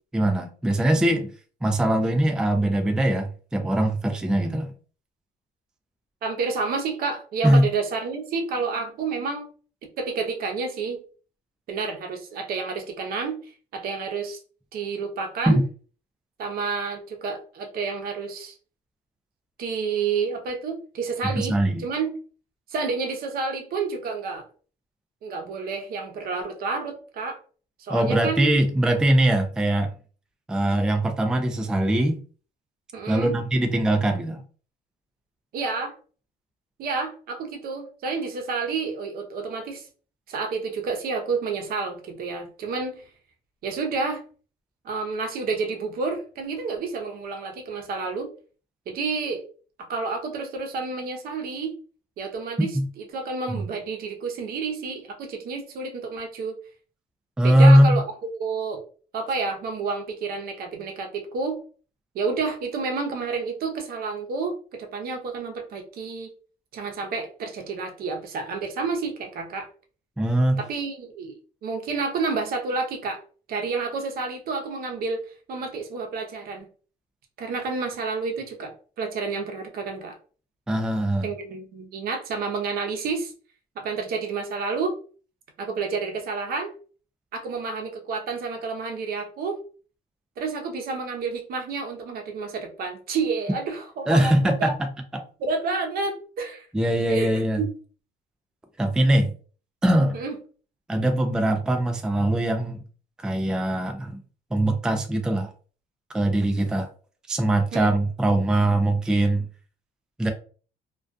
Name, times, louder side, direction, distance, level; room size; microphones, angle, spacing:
voice 1, 0.1-1.3 1.6-4.7 7.4-7.7 15.5-15.6 21.4-21.9 27.9-29.9 30.5-32.2 33.1-34.4 52.7-52.9 53.5-53.6 57.4-58.0 70.2-70.6 80.7-81.3 94.1-94.9 95.1-95.2 96.7-97.6 98.8-99.3 99.8-100.2 100.9-102.8 103.2-104.2 104.5-105.5 106.1-106.9 107.3-109.5 110.2-110.3, right 1 dB, 5° right, 0.3 m, -21 dB
voice 2, 6.2-9.5 10.0-11.0 11.7-13.4 13.7-14.4 14.7-15.6 16.4-18.5 19.6-22.1 22.7-24.4 25.2-27.4 27.8-28.5 32.9-33.3 35.5-35.9 36.8-39.9 40.3-43.0 43.6-44.2 44.8-48.3 48.9-49.4 49.9-51.8 52.2-52.7 53.1-56.5 57.4-58.8 59.1-61.6 62.1-66.3 66.7-69.7 70.6-71.3 71.6-73.2 73.5-75.2 75.5-76.7 77.4-80.2 81.2-83.3 83.8-84.9 85.6-86.7 87.3-89.6 90.4-94.7 95.4-96.7 97.1-97.3 100.1-100.4 107.7-107.9, right 4 dB, 60° right, 0.7 m, -30 dB
2.2 x 2.2 x 2.5 m
cardioid pair, 110°, 17 cm